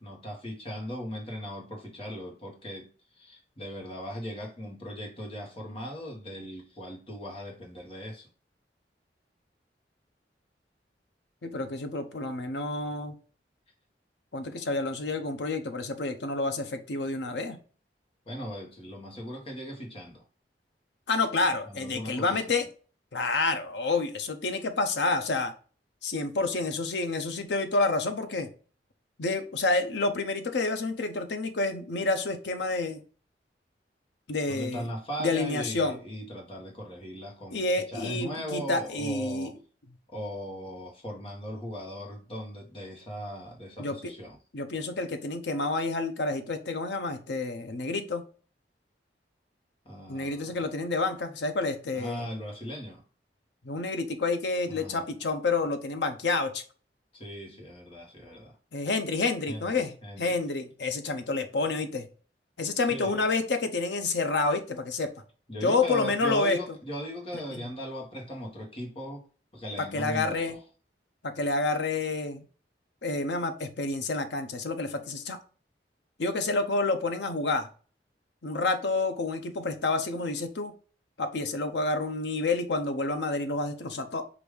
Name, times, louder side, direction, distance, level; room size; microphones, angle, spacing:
voice 1, 0.0-8.3 18.3-20.2 21.6-22.7 34.5-39.6 40.1-44.4 49.8-50.7 51.9-53.0 54.7-55.1 57.1-58.6 59.5-60.4 62.9-63.3 65.5-69.3 69.5-70.6, equal, 30° left, 1.2 m, -38 dB
voice 2, 11.4-13.1 14.3-17.6 21.1-22.6 23.1-25.5 26.0-28.5 29.2-33.0 34.3-34.8 35.2-36.0 37.5-39.5 43.8-44.0 44.5-48.2 50.1-52.3 53.6-56.6 58.7-59.9 60.2-62.1 62.6-65.1 65.6-66.6 69.8-70.6 71.2-72.4 73.0-75.4 76.2-77.7 78.4-80.7 81.2-84.2, left 3 dB, 75° left, 0.7 m, -29 dB
4.9 x 2.6 x 3.4 m
head